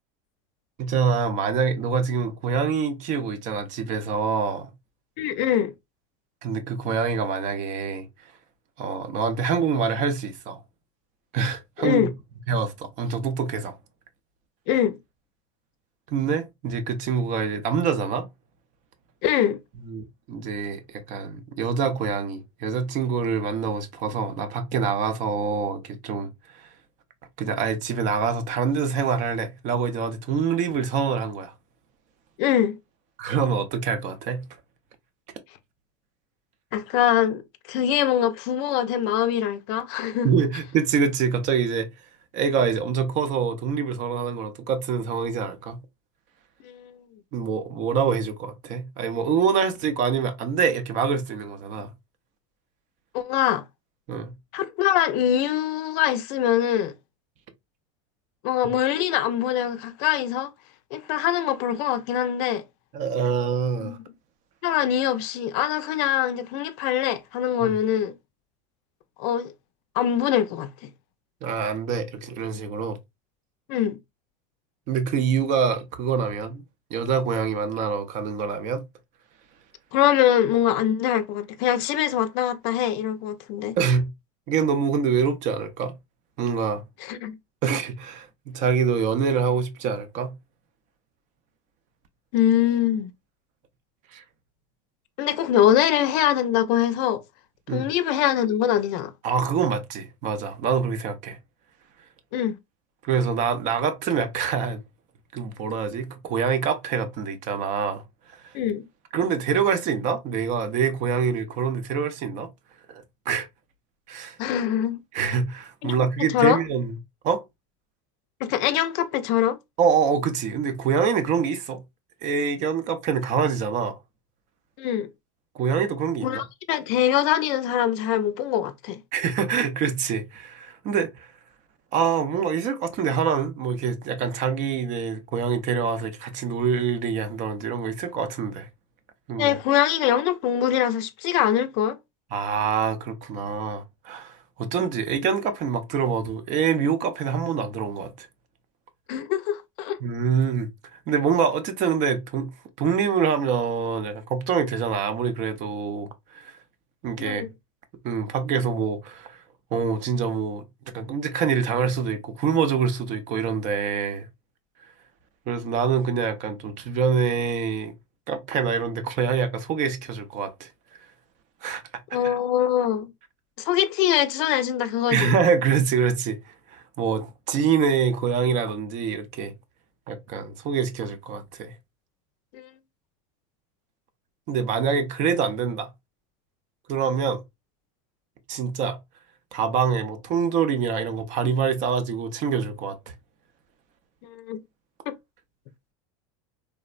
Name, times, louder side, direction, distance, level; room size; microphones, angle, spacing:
voice 1, 0.8-4.7 6.4-8.1 8.8-10.6 11.3-12.1 12.5-13.8 16.1-18.3 19.8-26.3 26.5-26.7 27.4-31.5 33.2-34.4 40.2-41.9 42.3-45.8 47.3-51.9 54.1-54.3 62.9-64.0 67.6-67.7 71.4-73.0 74.9-76.6 76.9-78.8 83.8-84.1 84.5-85.9 86.4-86.8 87.6-90.3 94.1-94.2 97.7-97.9 99.2-101.4 103.0-104.8 105.3-108.0 108.3-108.5 109.1-112.5 112.9-113.5 114.1-114.4 115.1-116.9 117.2-117.4 119.8-121.8 122.2-124.0 125.5-126.4 129.1-131.3 131.9-138.7 139.3-139.6 142.3-148.3 150.0-150.7 151.1-152.5 152.8-156.6 157.0-157.5 158.0-159.4 159.7-164.3 165.5-167.9 168.3-170.7 171.6-171.8 172.2-172.4 175.1-179.5 180.1-181.7 184.5-185.9 186.9-187.4 188.5-189.0 189.5-193.0, right 6 dB, 45° right, 0.5 m, -25 dB
voice 2, 5.2-5.7 11.8-12.1 14.7-15.0 19.2-19.6 32.4-32.7 36.7-37.4 37.7-40.3 46.6-46.9 53.1-53.6 54.5-56.9 58.4-60.5 60.9-62.6 63.8-63.9 64.6-68.1 69.2-69.5 70.0-70.7 73.7-74.0 79.9-83.7 87.0-87.4 92.3-93.1 95.2-97.2 97.7-99.1 102.3-102.5 108.5-108.8 114.4-115.0 115.8-116.0 116.3-116.6 118.4-119.6 124.8-125.1 126.2-129.0 139.4-142.0 149.1-150.0 157.2-157.5 172.1-173.1 173.6-175.3 182.5-182.7 194.3-194.6, left 11 dB, 60° left, 0.4 m, -23 dB
3.3 x 2.0 x 2.3 m
supercardioid pair, 120°, 17 cm